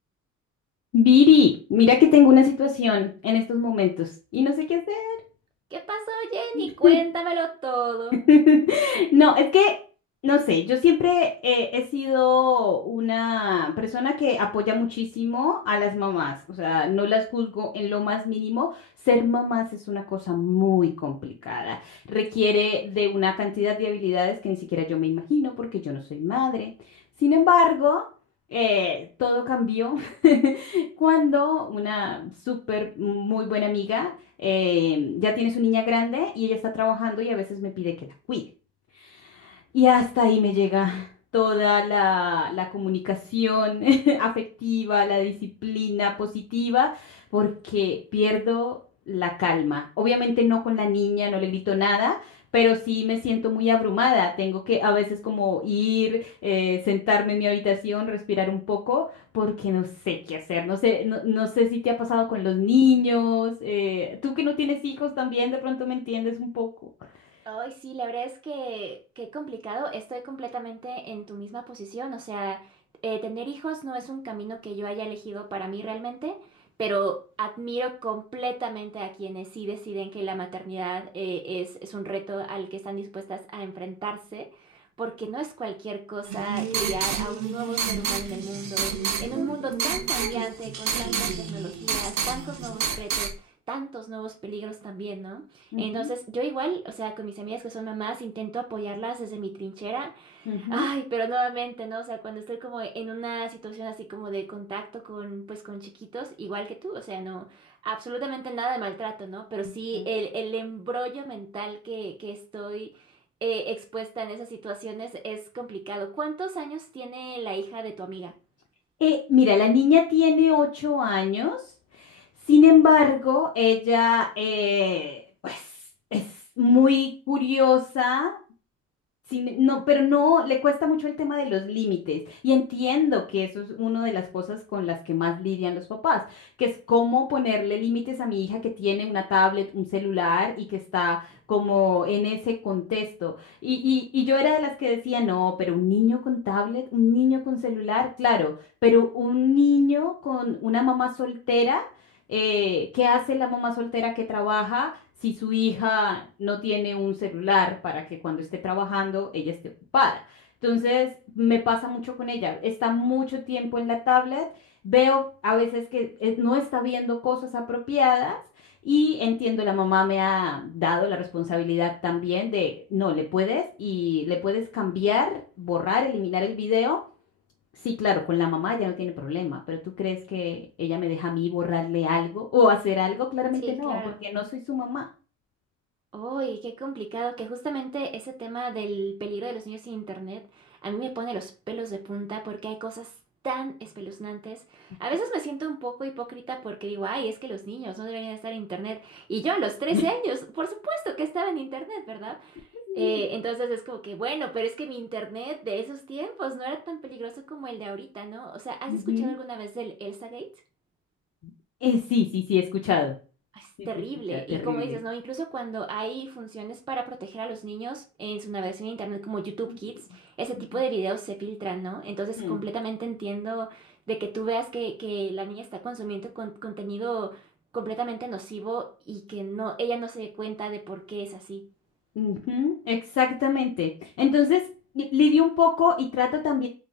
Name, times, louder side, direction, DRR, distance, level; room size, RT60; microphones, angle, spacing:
voice 1, 0.9-5.2 6.5-7.0 8.1-9.8 10.2-26.7 27.2-28.1 28.5-34.1 34.4-37.9 38.3-38.4 39.0-41.1 41.3-48.8 49.1-66.7 95.7-96.1 100.5-100.9 109.9-110.0 119.0-121.6 122.0-125.7 126.1-126.3 126.6-128.4 129.3-148.5 148.8-151.9 152.3-154.9 155.2-159.5 159.9-164.5 164.8-168.4 168.8-177.0 177.8-185.0 199.9-200.0 202.9-203.2 208.9-209.3 211.8-213.1 213.8-213.9 214.3-215.0 222.4-222.6 232.2-234.6 234.9-236.7, left 7 dB, 55° left, 2 dB, 0.5 m, -23 dB
voice 2, 5.7-8.2 67.5-72.8 73.0-118.3 183.6-184.2 186.1-193.1 193.4-202.7 202.9-210.5 213.5-227.5 227.7-231.6, right 4 dB, 15° right, 4 dB, 0.4 m, -33 dB
sound 1, 86.3-93.3, right 7 dB, 65° right, 0.5 m, -29 dB
3.2 x 2.6 x 2.2 m, 0.34 s
cardioid pair, 90°, 30 cm